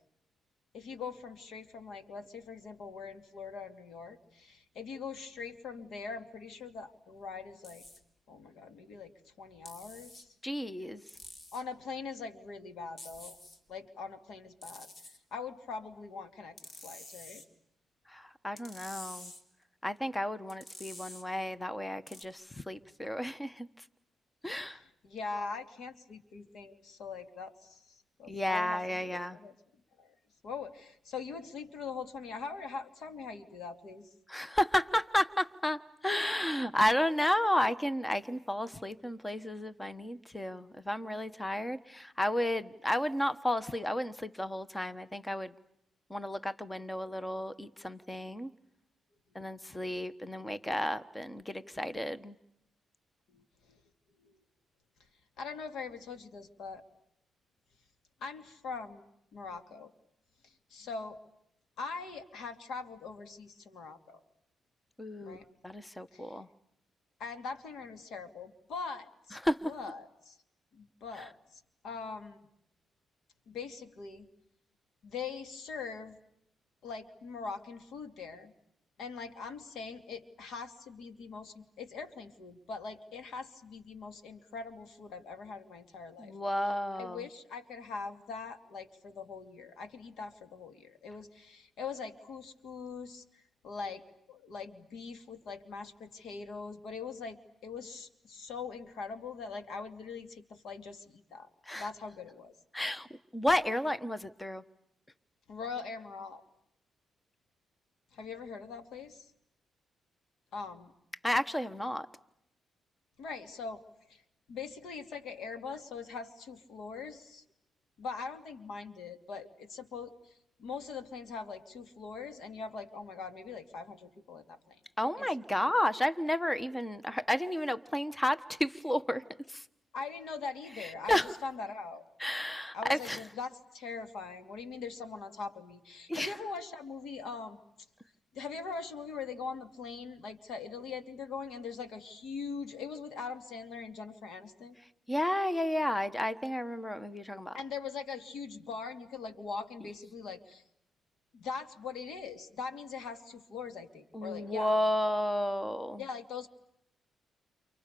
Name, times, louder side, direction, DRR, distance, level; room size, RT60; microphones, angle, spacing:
voice 1, 0.7-7.8 8.3-9.1 9.4-10.3 11.5-13.4 13.7-16.5 16.8-17.4 24.5-29.5 30.0-30.1 30.4-34.1 49.7-49.8 53.3-53.8 54.2-54.3 55.4-56.8 58.2-59.0 59.3-59.9 60.4-61.2 61.8-64.2 65.2-65.4 66.1-66.4 67.2-69.4 69.6-70.4 70.7-72.4 73.5-74.3 75.0-76.2 76.8-78.5 79.0-86.3 86.6-93.2 93.6-94.0 94.3-101.5 101.7-102.5 105.5-106.4 108.1-109.3 110.5-110.9 113.2-113.8 114.1-114.2 114.5-117.4 118.0-120.3 120.6-124.8 125.2-125.3 125.5-125.6 129.9-132.0 132.7-137.6 138.3-144.7 147.5-150.6 151.3-154.8 156.0-156.5, left 5 dB, 75° left, 9 dB, 2.9 m, -42 dB
sound 1, 7.6-8.0 9.7-10.3 11.1-11.6 13.0-13.6 14.6-15.2 16.6-17.5 18.6-19.4 20.5-21.2 22.1-22.3, left 2 dB, 45° left, 4.0 m, -48 dB
voice 2, 10.4-11.0 18.1-19.3 19.8-23.7 24.4-24.8 28.3-29.4 34.3-45.5 46.1-48.5 49.3-52.3 65.0-65.4 65.6-66.5 69.4-69.6 86.2-87.2 101.7-101.9 102.7-103.1 103.3-104.6 111.2-112.1 125.0-129.2 129.5-129.6 130.8-131.3 132.2-133.2 136.1-136.3 145.1-147.6 154.1-156.0, left 1 dB, 10° left, 13 dB, 1.2 m, -32 dB
29.5 x 29.5 x 6.9 m, 0.77 s
cardioid pair, 100°, 0 cm